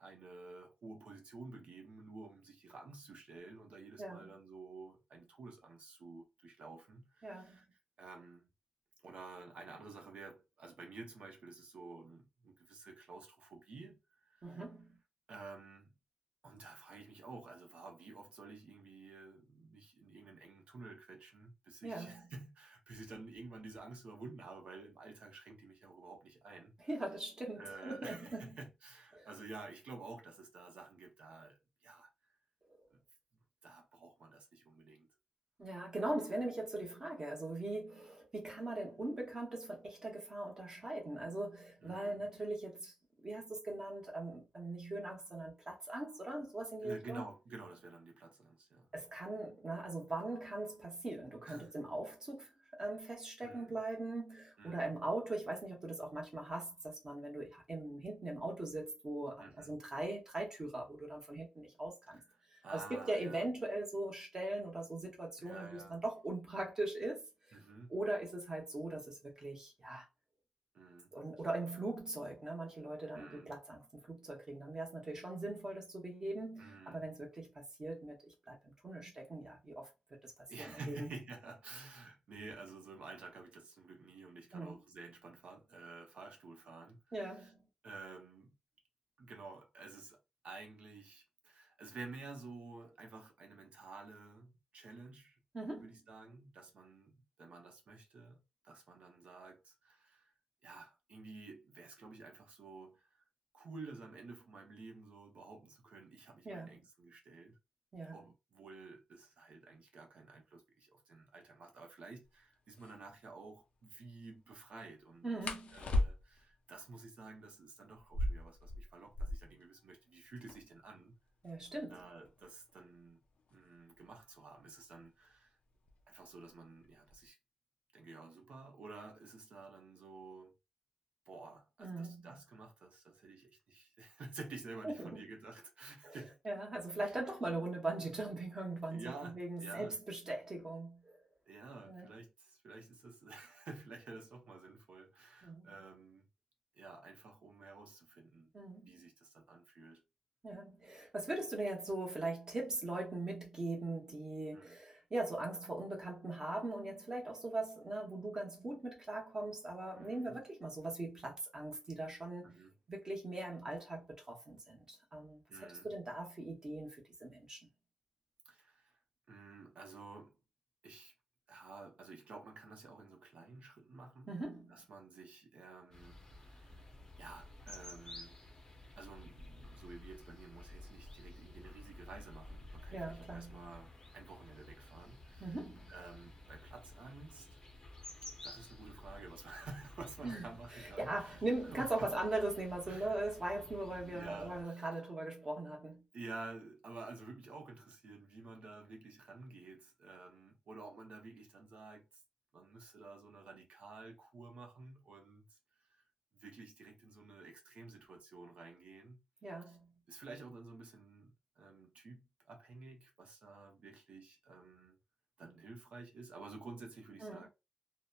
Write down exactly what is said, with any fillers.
eine hohe Position begeben, nur um sich ihrer Angst zu stellen und da jedes Ja. Mal dann so eine Todesangst zu durchlaufen. Ja. Ähm, oder eine andere Sache wäre, also bei mir zum Beispiel, das ist so 'n 'ne gewisse Klaustrophobie. Mhm. Ähm, und da frage ich mich auch, also wa wie oft soll ich irgendwie mich in irgend 'nen engen Tunnel quetschen, bis ich Ja. bis ich dann irgendwann diese Angst überwunden habe, weil im Alltag schränkt die mich ja auch überhaupt nicht ein. Ja, das stimmt. Äh, also ja, ich glaube auch, dass es da Sachen gibt, da ja, da braucht man das nicht unbedingt. Ja, genau, das wäre nämlich jetzt so die Frage. Also wie wie kann man denn Unbekanntes von echter Gefahr unterscheiden? Also, weil Mhm. natürlich jetzt, wie hast du's genannt, ähm, ähm, nicht Höhenangst, sondern Platzangst, oder? So was in die Äh, Richtung? genau, genau, das wäre dann die Platzangst, ja. Es kann ne, also wann kann's passieren? Du könntest im Aufzug, ähm, feststecken Mhm. bleiben oder Mhm. im Auto. Ich weiß nicht, ob du das auch manchmal hast, dass man, wenn du ha im hinten im Auto sitzt, wo also Mhm. 'n drei Dreitürer, wo du dann von hinten nicht raus kannst. Also, es gibt ja Ah, ja. eventuell so Stellen oder so Ja, Situationen, wo es dann ja. doch unpraktisch ist. Mhm. Oder ist es halt so, dass es wirklich, ja Mhm. und oder im Flugzeug, ne, manche Leute dann die Mhm. Platzangst im Flugzeug kriegen, dann wär's natürlich schon sinnvoll, das zu beheben. Aber Mhm. wenn's wirklich passiert mit: „Ich bleibe im Tunnel stecken“, ja, wie oft wird das passieren im Leben? Ja. Ne, also so im Alltag habe ich das zum Glück nie und ich kann auch Mhm. sehr entspannt Fahr äh, Fahrstuhl fahren. Ja. Ähm, genau, es ist eigentlich es wäre mehr so einfach eine mentale Challenge, würde Mhm. ich sagen, dass man, wenn man das möchte, dass man dann sagt ja, irgendwie wäre es, glaube ich, einfach so cool, das am Ende von meinem Leben so behaupten zu können: „Ich habe mich meinen Ja. Ängsten gestellt“, Ja. obwohl es halt eigentlich gar keinen Einfluss wirklich auf den Alltag macht. Aber vielleicht ist man danach ja auch wie befreit und, Mhm. äh, das muss ich sagen, das ist dann doch auch schon wieder was, was mich verlockt, dass ich dann irgendwie wissen möchte: „Wie fühlt es sich denn an, Ja, stimmt. da das dann, hm, gemacht zu haben?“ Ist es dann einfach so, dass man ja, dass ich denke: „Ja, super“, oder ist es da dann so: „Boah, also dass du Mhm. das gemacht hast, das hätte ich echt nicht das hätte ich selber nicht von dir gedacht.“ Ja, also vielleicht dann doch mal 'ne Runde Bungee-Jumping irgendwann, so von Ja, wegen ja. Selbstbestätigung. Ja, Ja. vielleicht vielleicht ist das vielleicht wäre das doch mal sinnvoll, Mhm. ähm, ja, einfach um herauszufinden, wie Mhm. sich das dann anfühlt. Ja. Was würdest du denn jetzt so vielleicht Tipps Leuten mitgeben, die, Mhm. ja, so Angst vor Unbekanntem haben und jetzt vielleicht auch so was, ne, wo du ganz gut mit klarkommst, aber nehmen wir Mhm. wirklich mal so was wie Platzangst, die da schon Mhm. wirklich mehr im Alltag betroffen sind. Ähm, was hättest du Mhm. denn da für Ideen für diese Menschen? Hm, also ich ha also ich glaube, man kann das ja auch in so kleinen Schritten machen, Mhm. dass man sich, ähm ja, ähm also so wie jetzt bei mir, man muss ja jetzt nicht direkt irgendwie 'ne riesige Reise machen. Man kann ja Ja, vielleicht auch erst klar. mal ein Wochenende wegfahren. Mhm. Ähm, bei Platzangst, das ist 'ne gute Frage, was man was man da machen kann. Ja, nimm kannst auch was anderes nehmen, also, ne, es war jetzt nur, weil wir weil Ja. wir grade drüber gesprochen hatten. Ja, aber also würde mich auch interessieren, wie man da wirklich rangeht, ähm, oder ob man da wirklich dann sagt, man müsste da so 'ne Radikalkur machen und wirklich direkt in so 'ne Extremsituation reingehen. Ja. Ist vielleicht auch dann so 'n bisschen, ähm, typabhängig, was da wirklich, ähm, dann hilfreich ist. Aber so grundsätzlich würde ich sagen Mhm.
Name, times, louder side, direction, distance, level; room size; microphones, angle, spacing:
voice 1, 0.0-7.7 8.0-8.5 9.0-14.6 15.3-16.0 16.4-26.7 27.6-32.3 32.9-33.0 33.6-35.1 41.8-42.2 46.8-48.9 51.5-51.7 53.4-53.8 54.6-55.0 59.4-59.7 62.1-62.2 62.6-63.5 65.4-66.0 67.5-67.9 70.7-71.1 73.1-73.5 76.6-77.0 80.5-87.5 87.8-88.5 89.2-90.2 90.4-95.4 95.8-100.3 100.6-103.1 103.5-107.6 108.1-115.4 115.7-121.1 121.9-123.2 123.5-125.6 126.1-127.4 127.9-130.5 131.3-136.4 137.0-137.1 138.9-139.9 141.5-146.3 146.7-150.0 154.5-154.8 159.9-160.4 162.4-162.7 165.5-165.9 168.4-169.0 169.3-170.4 170.8-171.1 171.5-174.3 174.7-178.4 179.0-185.6 185.9-187.6 188.4-191.5 191.7-192.1 192.9-193.2 194.1-194.9 196.1-202.1 202.5-205.9 206.3-209.2 209.7-209.8 210.1-215.0 215.4-217.5, right 3 dB, 75° right, 0.8 m, -52 dB
voice 2, 4.0-4.3 7.2-7.6 14.4-15.0 21.8-22.2 26.8-28.5 29.1-29.3 32.7-32.9 35.6-42.9 43.2-47.2 48.9-62.2 62.5-67.6 67.9-70.0 71.1-79.9 80.2-80.3 80.6-81.1 84.5-84.8 87.1-87.6 95.5-96.0 106.4-106.8 107.9-108.2 115.2-115.8 121.4-122.0 131.8-132.3 134.8-135.2 136.0-136.2 136.4-141.2 141.9-142.1 145.4-145.7 148.5-149.0 150.4-162.6 162.9-167.6 174.3-174.8 182.9-183.7 185.4-185.9 190.2-190.5 190.7-196.0 209.4-209.9 217.2-217.5, right 2 dB, 30° right, 0.8 m, -41 dB
sound 1, 112.2-112.3 112.7-113.0 115.4-116.5 118.0-119.6 119.9-120.0 120.2-120.8 121.4-124.0 125.0-125.3 125.7-126.2 126.5-127.3, left 1 dB, 85° left, 0.4 m, -38 dB
sound 2, 175.9-194.6, left 1 dB, 30° left, 0.5 m, -53 dB
2.8 x 2.1 x 2.3 m
wide cardioid pair, 175°, 2 cm